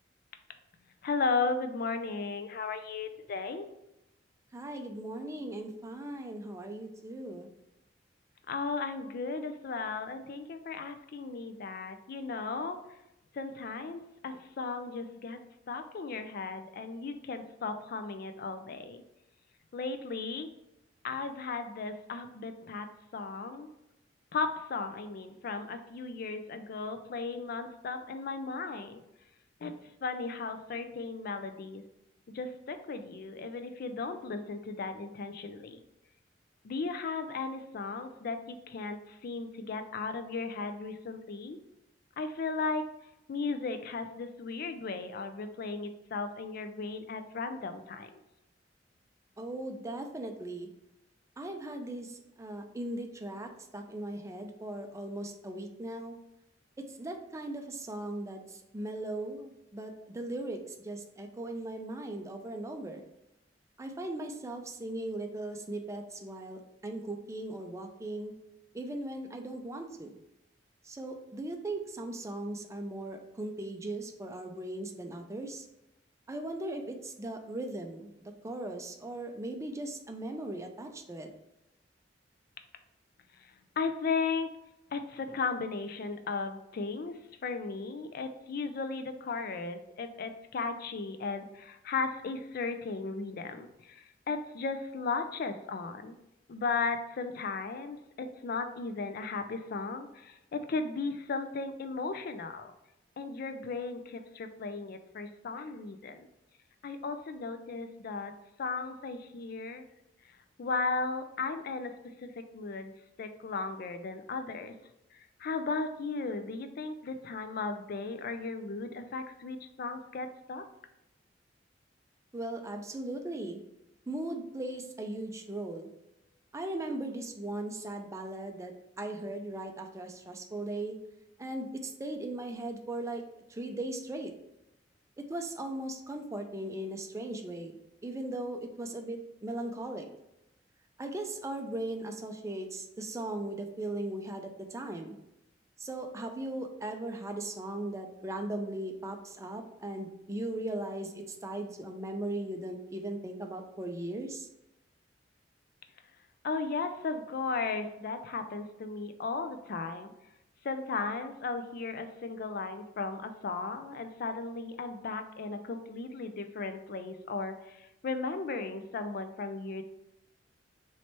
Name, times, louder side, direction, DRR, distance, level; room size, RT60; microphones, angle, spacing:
voice 1, 1.0-3.7 8.5-12.8 13.3-15.4 15.7-19.0 19.7-20.5 21.0-22.9 23.1-23.7 24.3-29.0 29.6-29.7 30.0-31.8 32.3-35.8 36.6-41.6 42.2-42.9 43.3-48.1 83.8-84.5 84.9-87.1 87.4-96.2 96.5-102.7 103.2-106.3 106.8-108.3 108.6-109.8 110.6-112.9 113.2-114.7 115.4-120.6 156.4-160.1 160.6-169.8, left 4 dB, 55° left, 8 dB, 0.4 m, -36 dB
voice 2, 4.5-7.5 49.4-50.7 51.4-56.1 57.0-63.1 63.8-68.3 68.7-70.1 70.9-75.7 76.3-81.3 122.3-123.6 124.1-125.9 126.5-131.0 131.4-133.2 133.5-134.3 135.3-137.8 138.0-140.1 141.0-145.2 145.8-154.5, right 1 dB, 15° right, 4 dB, 0.4 m, -38 dB
3.1 x 2.9 x 4.3 m, 0.88 s
head